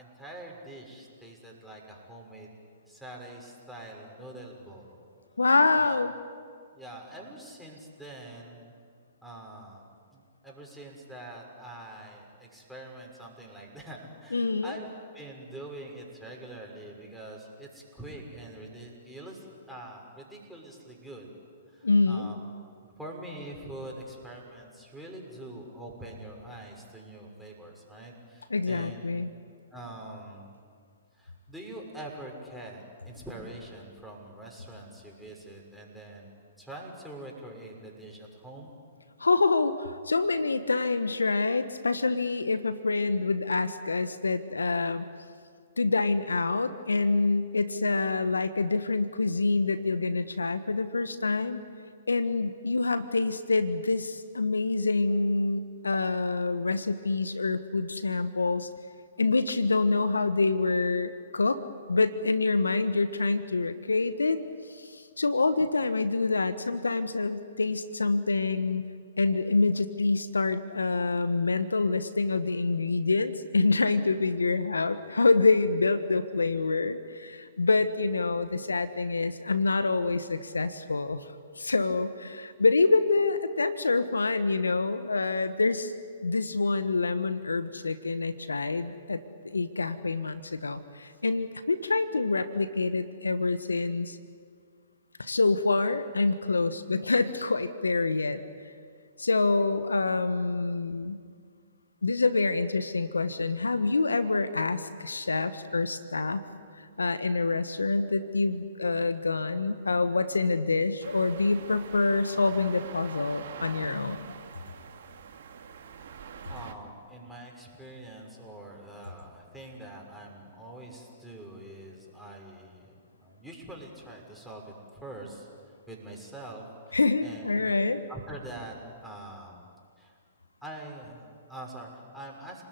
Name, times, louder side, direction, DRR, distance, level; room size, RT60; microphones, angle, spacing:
voice 1, 0.0-2.5 2.9-4.9 5.8-6.0 6.7-8.6 9.2-9.8 10.1-14.9 15.1-21.3 21.7-22.4 23.0-29.0 29.7-30.5 31.1-36.3 36.6-38.7 116.5-129.6 130.0-130.1 130.6-132.7, right 1 dB, ahead, -2 dB, 6.6 m, -44 dB
voice 2, 5.4-6.1 14.3-14.7 21.8-22.3 28.5-29.3 39.2-45.0 45.8-51.6 52.1-58.7 59.2-61.6 61.9-64.4 64.7-68.8 69.2-81.2 81.6-85.9 86.2-94.2 95.2-98.4 99.2-101.2 102.0-106.4 107.0-114.3 126.9-128.0, left 3 dB, 85° left, 12 dB, 1.3 m, -26 dB
Sea at night, 111.0-116.7, right 7 dB, 60° right, 2.4 m, -45 dB
29.5 x 20.0 x 9.7 m, 2.1 s
figure-of-eight pair, 120°, 0 cm